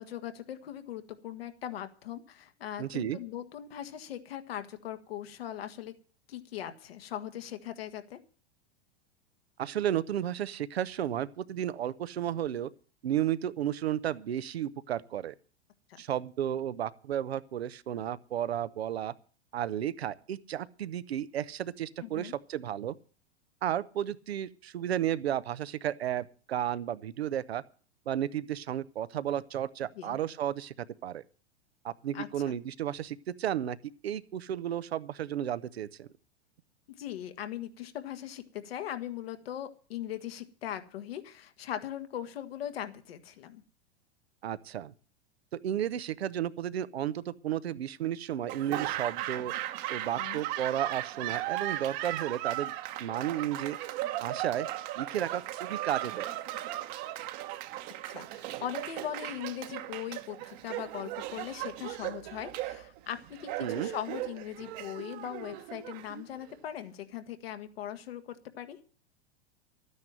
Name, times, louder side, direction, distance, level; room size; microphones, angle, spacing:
voice 1, 0.0-5.9 6.3-8.2 22.0-22.3 30.0-30.2 32.1-32.5 37.0-43.6 50.2-50.4 58.1-68.8, left 11 dB, 65° left, 1.8 m, -40 dB
voice 2, 2.8-3.2 9.6-12.7 13.0-15.3 16.0-19.1 19.5-22.9 23.6-27.6 28.1-31.2 31.8-33.8 34.0-36.1 44.4-44.9 45.5-49.5 49.9-52.7 53.0-53.8 54.2-54.7 54.9-56.3 63.6-63.9, right 10 dB, 70° right, 0.9 m, -33 dB
Laughter / Applause, 48.5-66.6, right 14 dB, 45° right, 1.3 m, -37 dB
13.0 x 9.7 x 7.5 m
figure-of-eight pair, 95°, 33 cm